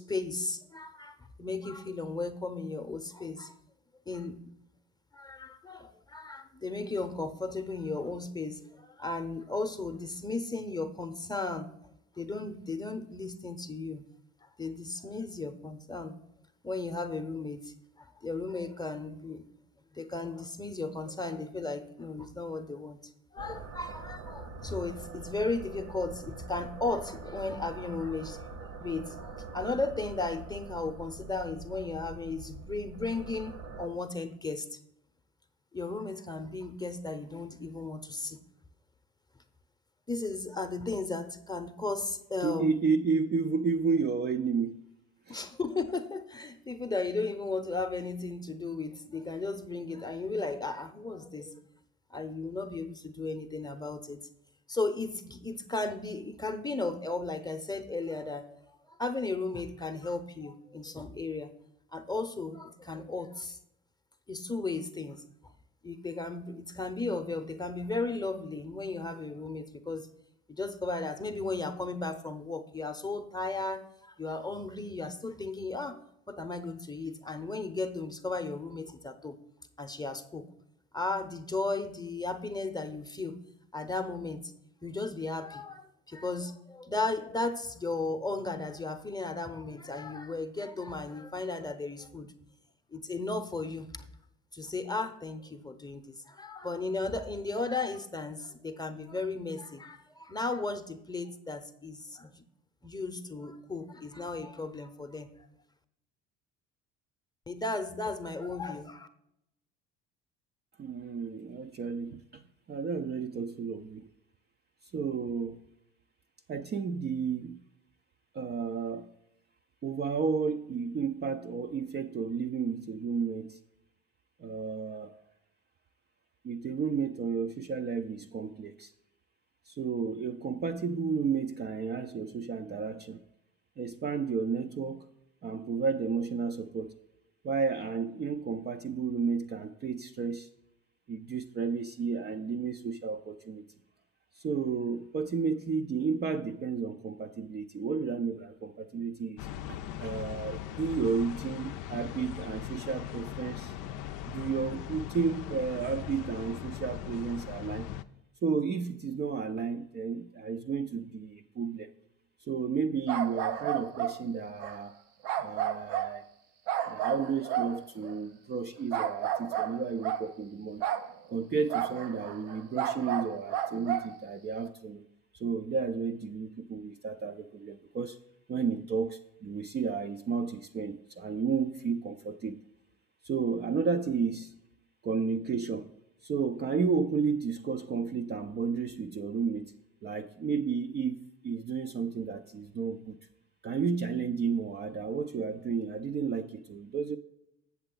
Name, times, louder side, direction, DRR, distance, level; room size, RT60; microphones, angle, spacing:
voice 1, 0.0-3.6 4.1-4.4 5.1-11.7 12.2-14.0 14.6-16.2 16.6-19.4 19.9-23.0 23.3-28.5 28.8-34.8 35.7-38.4 40.1-42.8 45.3-51.5 52.1-54.2 54.7-58.6 58.9-61.5 61.9-63.6 64.3-65.5 65.8-70.1 70.5-76.0 76.3-79.4 79.8-80.4 80.9-83.4 83.7-84.5 84.8-92.3 92.9-94.1 94.5-102.4 102.8-105.3 107.5-109.1, left 3 dB, 10° left, 8 dB, 0.8 m, -35 dB
sound 1, 23.4-33.9, right 4 dB, 60° right, 1.1 m, -44 dB
voice 2, 42.4-44.8 45.3-45.4 110.8-114.1 114.9-115.6 116.5-117.6 118.3-119.1 119.8-123.6 124.4-125.1 126.4-128.9 129.7-133.2 133.8-135.1 135.4-136.9 137.4-140.5 141.1-143.6 144.4-153.7 154.3-157.9 158.4-161.9 162.5-165.0 165.4-166.2 166.9-170.8 171.3-175.0 175.3-178.2 178.5-182.6 183.2-184.5 185.0-185.9 186.2-189.7 190.0-193.1 193.6-197.2, right 5 dB, 30° right, 6 dB, 0.5 m, -32 dB
sound 2, 149.4-158.0, left 12 dB, 60° left, 0.5 m, -40 dB
sound 3, 163.1-164.2 164.6-164.8 165.2-166.2 166.7-168.2 168.9-170.3 170.8-171.1 171.7-174.1, right 11 dB, 75° right, 0.6 m, -32 dB
7.8 x 6.9 x 3.9 m, 0.81 s
hypercardioid pair, 60°, 35 cm